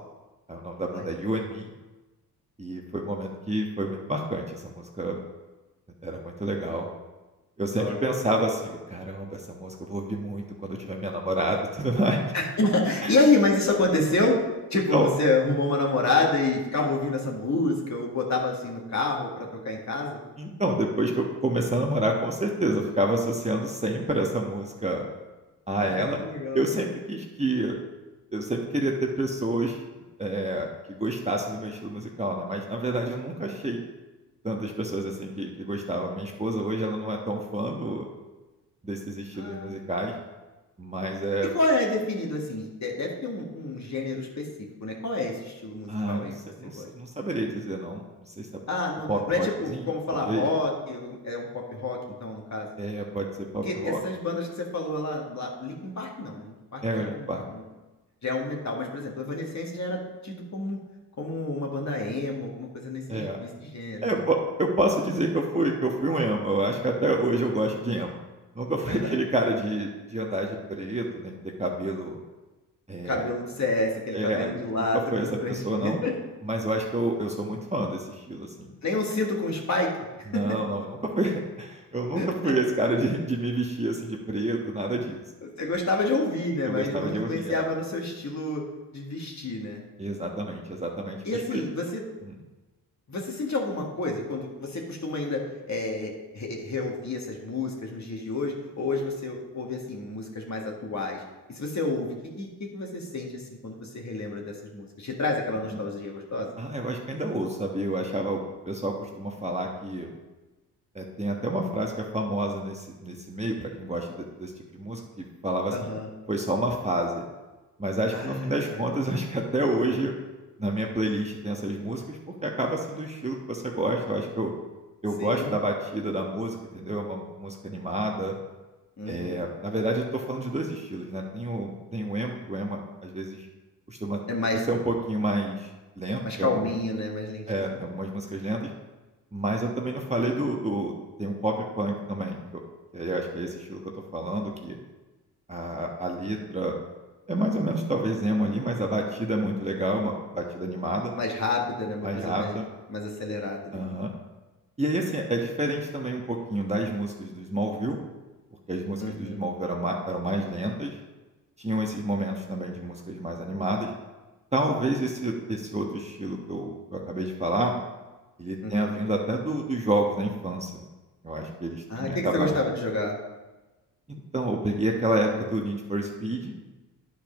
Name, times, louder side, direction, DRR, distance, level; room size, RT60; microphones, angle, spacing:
voice 1, 0.5-1.7 2.6-5.2 6.0-6.9 7.6-12.2 13.0-13.1 14.9-15.1 20.4-25.1 25.7-26.2 26.5-27.8 28.3-29.8 30.2-33.8 34.4-38.1 38.8-40.1 40.8-41.5 45.9-46.3 46.6-48.0 48.4-48.5 49.1-50.5 52.8-54.0 56.8-57.4 63.1-63.4 64.0-68.2 68.5-72.2 72.9-73.2 74.1-74.5 75.1-76.0 76.4-78.7 80.3-85.2 86.7-87.7 90.0-91.6 92.2-92.3 105.7-105.8 106.6-110.1 110.9-115.7 116.3-117.2 117.8-120.1 120.6-124.5 125.0-128.4 129.1-133.5 133.9-134.2 134.7-135.7 136.0-136.5 137.5-138.7 139.3-140.9 141.2-142.4 142.9-144.8 145.5-146.8 147.3-151.1 152.0-152.6 153.7-154.1 154.8-158.0 158.7-160.9 161.6-163.9 164.5-167.8 168.4-170.8 171.2-172.5 174.1-176.6, right 1 dB, 15° right, 1 dB, 1.2 m, -29 dB
voice 2, 12.3-14.4 14.7-20.2 25.8-26.6 33.4-33.5 39.4-39.7 41.5-44.5 44.8-46.3 46.7-46.9 48.7-52.7 53.6-57.6 58.2-60.8 61.2-64.2 68.9-69.1 73.0-76.1 78.8-79.9 80.3-80.4 82.1-82.5 85.4-88.6 88.9-89.8 91.2-92.0 93.1-101.2 101.5-106.5 115.7-116.1 118.1-118.8 125.2-125.5 129.0-129.4 134.3-134.6 136.2-137.8 151.2-152.6 152.9-153.8 159.0-159.4 168.6-168.9 171.9-173.1, left 2 dB, 40° left, 0 dB, 2.0 m, -28 dB
10.5 x 4.6 x 5.2 m, 1.1 s
supercardioid pair, 55°, 44 cm